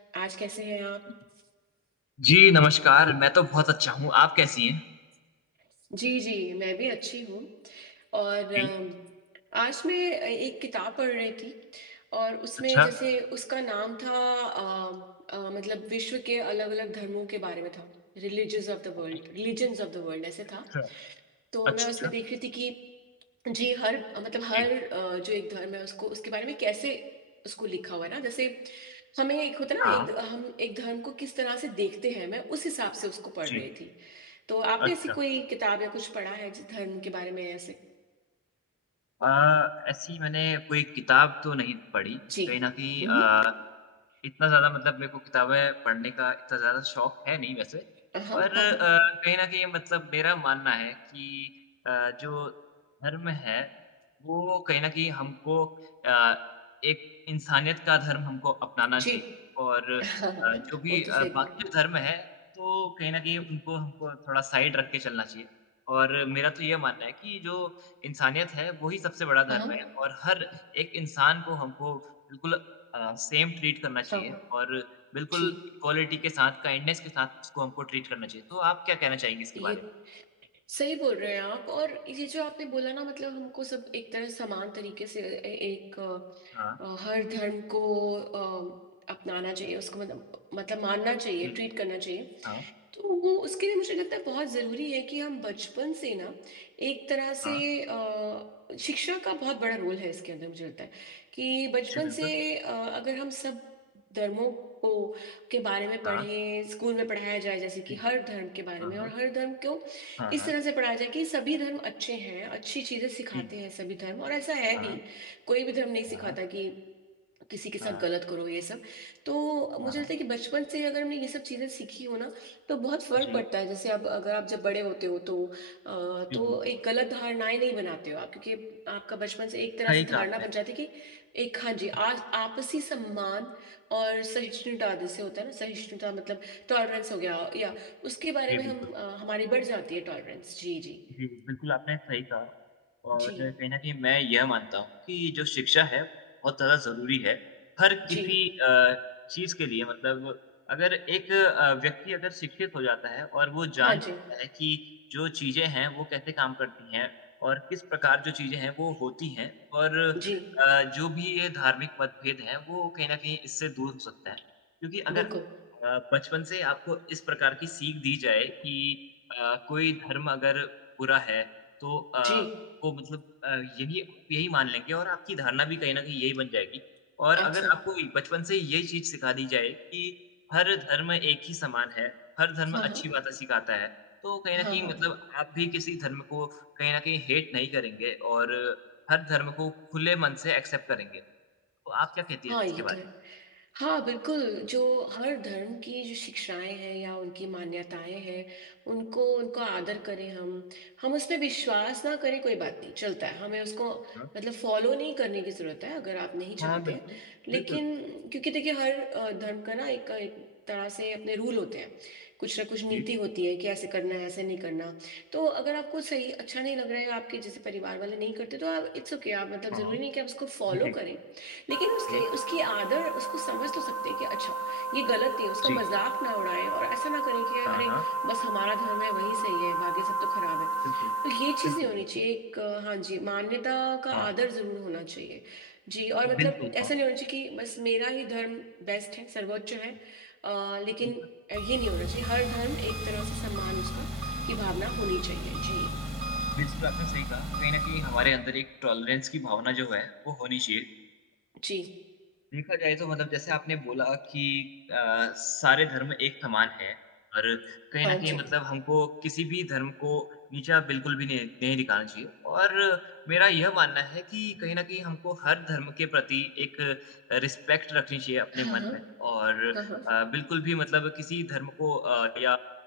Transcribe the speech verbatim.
आज कैसे हैं आप? जी, नमस्कार। मैं तो बहुत अच्छा हूँ, आप कैसी हैं? जी, जी, मैं भी अच्छी हूँ और जी। अम, आज मैं अ, एक किताब पढ़ रही थी और उसमें अच्छा, जैसे उसका नाम था अ अ, मतलब विश्व के अलग-अलग धर्मों के बारे में था। Religious of the world religions of the world ऐसे था। अच्छा, तो मैं उसमें अच्छा, देख रही थी कि जी, हर अ, मतलब जी, हर अ, जो एक धर्म है उसको उसके बारे में कैसे उसको लिखा हुआ है ना, जैसे हमें एक होता है ना हाँ, एक हम एक धर्म को किस तरह से देखते हैं, मैं उस हिसाब से उसको पढ़ जी, रही थी। तो आपने ऐसी अच्छा। कोई किताब या कुछ पढ़ा है जिस धर्म के बारे में ऐसे? अ, ऐसी मैंने कोई किताब तो नहीं पढ़ी, जी। कहीं न कहीं हुँ, हुँ। अ, इतना ज़्यादा मतलब मेरे को किताबें पढ़ने का इतना ज़्यादा शौक है नहीं वैसे। हाँ, पर हाँ, हाँ। अ, कहीं न कहीं मतलब मेरा मानना है कि अ, जो धर्म है, वो कहीं न कहीं हमको अ, एक इंसानियत का धर्म हमको अपनाना जी। चाहिए और अ, जो वो भी तो अ, सही बोला। बाकी जो धर्म है, तो कहीं न कहीं उनको हमको थोड़ा साइड रख के चलना चाहिए। और मेरा तो ये मानना है कि जो इंसानियत है, वो ही सबसे बड़ा हाँ, धर्म हाँ, है और हर एक इंसान को हमको बिल्कुल अ, सेम ट्रीट करना हाँ, चाहिए हाँ। और बिल्कुल जी, इक्वालिटी के साथ, काइंडनेस के साथ उसको हमको ट्रीट करना चाहिए। तो आप क्या कहना चाहेंगे इसके ये बारे में? सही बोल रहे हैं आप और ये जो आपने बोला ना मतलब हमको सब एक तरह समान तरीके से ए एक हाँ, अ, हर धर्म को अ, अपनाना चाहिए, उसको मतलब मतलब मानना चाहिए, जी, ट्रीट करना चाहिए। हाँ, तो वो उसके लिए मुझे लगता है बहुत ज़रूरी है कि हम बचपन से ना एक तरह से हाँ, अ, शिक्षा का बहुत बड़ा रोल है इसके अंदर मुझे लगता है कि जी, बचपन से बिल्कुल। अ, अगर हम सब धर्मों को के बारे में हाँ, पढ़ें, स्कूल में पढ़ाया जाए जैसे कि जी, हर धर्म के बारे हाँ, में और हाँ, हर धर्म को हाँ, इस हाँ, तरह से पढ़ाया जाए कि सभी धर्म अच्छे हैं, अच्छी चीज़ें जी, सिखाते हैं सभी धर्म और ऐसा है हाँ, भी। कोई भी धर्म नहीं हाँ, सिखाता कि किसी के साथ हाँ, गलत करो ये सब। तो मुझे हाँ, लगता है कि बचपन से अगर हमने ये सब चीज़ें सीखी हो ना, तो बहुत फ़र्क जी, पड़ता है। जैसे अब अगर आप जब बड़े होते हो तो अ, जी, तो बिल्कुल। एक गलत धारणाएँ नहीं बनाते हो आप क्योंकि आपका बचपन से एक तरह से सही कहा धारणा आपने। बन जाती है कि एक हाँ जी, आज आपसी सम्मान और सहिष्णुता जैसे होता है ना, सहिष्णुता मतलब टॉलरेंस हो गया या उसके बारे जी, में हम बिल्कुल। अ, हमारी बढ़ जाती है टॉलरेंस। जी, जी। जी, बिल्कुल आपने सही कहा और जी, कहीं न कहीं मैं यह मानता हूँ कि जो शिक्षा है, बहुत ज़्यादा ज़रूरी है, हर जी। किसी अ, चीज़ के लिए मतलब अगर एक अ, व्यक्ति अगर शिक्षित हो जाता है और वो हाँ जान जी। जाता है कि जो चीज़ें हैं, वो कैसे काम करती हैं और किस प्रकार जो चीज़ें हैं, वो होती हैं और जी, अ, जो भी ये धार्मिक मतभेद हैं, वो कहीं न कहीं इससे दूर हो सकता है। क्योंकि अगर बिल्कुल। अ, बचपन से आपको इस प्रकार की सीख दी जाए कि अ, कोई धर्म अगर बुरा है, तो अ, जी, वो मतलब अ, यही आप यही मान लेंगे और आपकी धारणा भी कहीं न कहीं यही बन जाएगी। और अगर अच्छा। आपको बचपन से यही चीज़ सिखा दी जाए कि हर धर्म एक ही समान है, हर धर्म हाँ, हाँ। अच्छी बातें सिखाता है, तो कहीं न हाँ, कहीं हाँ। मतलब आप भी किसी धर्म को कहीं न कहीं हेट नहीं करेंगे और हर धर्म को खुले मन से एक्सेप्ट करेंगे। तो आप क्या कहती हैं हाँ, इसके ये तो बारे है। हाँ, बिल्कुल, जो हर धर्म की जो शिक्षाएँ हैं या उनकी मान्यताएँ हैं, उनको उनका आदर करें हम। हम उसपे विश्वास ना करें कोई बात नहीं, चलता है। हमें उसको में? मतलब फ़ॉलो नहीं करने की ज़रूरत है अगर आप नहीं हाँ, चाहते हैं। बिल्कुल। बिल्कुल। लेकिन क्योंकि देखिए हर अ, धर्म का ना एक एक तरह से अपने रूल होते हैं। कुछ ना कुछ जी। नीति होती है कि ऐसे करना है, ऐसे नहीं करना। तो अगर आपको सही अच्छा नहीं लग रहा है, आपके जैसे परिवार वाले नहीं करते तो आप इट्स ओके आप मतलब ज़रूरी हाँ। नहीं कि आप उसको फ़ॉलो जी, करें। लेकिन जी, उसके उसकी आदर उसको समझ तो सकते हैं कि अच्छा ये गलत नहीं है, उसका जी। मज़ाक ना उड़ाएँ और ऐसा ना करें कि हाँ, अरे हाँ। बस हमारा धर्म है वही सही है, बाकी सब तो खराब है। बिल्कुल। तो ये चीज़ नहीं बिल्कुल, होनी बिल्कुल। चाहिए एक अ, हाँ जी, मान्यता का हाँ, आदर ज़रूर होना चाहिए। जी, और मतलब बिल्कुल, हाँ। ऐसा नहीं होना चाहिए कि बस मेरा ही धर्म बेस्ट है, सर्वोच्च है। अ, लेकिन बिल्कुल। अ, ये नहीं होना चाहिए, हर धर्म एक तरह से सम्मान उसका की भावना होनी चाहिए। जी। बिल्कुल, आपने सही कहा। कहीं न कहीं हमारे अंदर एक टॉलरेंस की भावना जो है, वो होनी चाहिए। जी, देखा जाए तो मतलब जैसे आपने बोला कि अ, सारे धर्म एक समान हैं और कहीं न हाँ कहीं जी। मतलब हमको किसी भी धर्म को नीचा बिल्कुल भी नहीं नहीं दिखाना चाहिए और मेरा यह मानना है कि कहीं न कहीं हमको हर धर्म के प्रति एक रिस्पेक्ट रखनी चाहिए अपने हाँ, मन हाँ। में और हाँ, हाँ। अ, बिल्कुल भी मतलब किसी धर्म को अ, या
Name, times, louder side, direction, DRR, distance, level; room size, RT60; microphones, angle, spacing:
voice 1, 0.1-1.0 5.9-9.0 9.5-17.9 18.2-21.1 21.5-22.7 23.4-27.0 27.4-37.7 42.3-42.5 43.0-43.2 48.1-48.8 59.0-59.2 60.0-61.5 69.5-69.7 74.1-74.3 75.3-75.6 79.5-79.8 80.1-80.2 80.7-88.7 89.1-90.2 90.5-103.6 104.1-104.6 104.8-116.7 117.5-141.0 143.2-143.5 148.1-148.3 153.8-154.2 160.1-160.4 165.1-165.4 172.2-172.5 177.4-177.7 182.7-183.0 184.5-184.9 192.5-193.5 193.7-210.3 210.7-241.2 241.5-245.9 251.6-251.9 258.0-258.4 268.5-269.0 269.7-270.0, right 3 dB, 45° right, 7 dB, 1.2 m, -32 dB
voice 2, 2.2-4.8 8.5-8.7 12.7-12.9 20.7-20.9 21.8-22.1 24.5-24.7 29.8-30.1 33.5-33.6 34.8-34.9 39.2-42.2 42.5-43.5 44.4-47.8 48.3-51.5 51.9-52.5 53.0-53.7 54.2-55.7 56.0-56.4 56.8-57.0 57.3-59.2 59.6-60.0 60.4-62.3 62.6-65.5 65.9-67.7 68.0-70.5 70.7-72.0 72.3-72.6 72.9-74.9 75.1-75.5 75.8-79.7 86.5-86.8 91.4-91.5 92.4-92.6 97.4-97.6 101.9-102.3 106.0-106.2 107.9-108.0 108.8-109.1 110.2-110.5 113.3-113.5 114.7-115.0 116.2-116.3 117.8-118.0 119.8-120.1 123.3-123.4 126.3-126.6 129.9-130.3 138.5-138.6 141.2-142.5 143.0-146.1 146.4-147.4 147.8-149.0 149.3-150.4 150.7-154.0 154.3-154.8 155.1-157.1 157.4-160.2 160.6-164.4 164.8-165.3 165.8-169.0 169.3-170.7 171.0-171.5 171.8-172.5 172.8-176.7 177.2-180.1 180.5-183.9 184.2-186.5 186.8-188.8 189.1-191.2 191.9-193.0 204.2-204.3 206.6-207.2 207.5-207.8 212.9-213.0 219.7-220.0 220.8-220.9 222.1-222.2 225.6-225.8 227.7-228.0 230.8-231.1 231.6-231.9 234.1-234.3 236.4-236.9 246.6-250.9 252.5-257.0 257.3-263.0 263.3-267.0 267.3-269.8 270.1-272.6, left 7 dB, 60° left, 16 dB, 0.6 m, -27 dB
sound 1, 221.7-231.8, right 3 dB, 90° right, 1.7 m, -31 dB
Engine, 241.5-248.3, equal, 25° right, 1.9 m, -33 dB
26.0 x 19.5 x 6.4 m, 1.3 s
head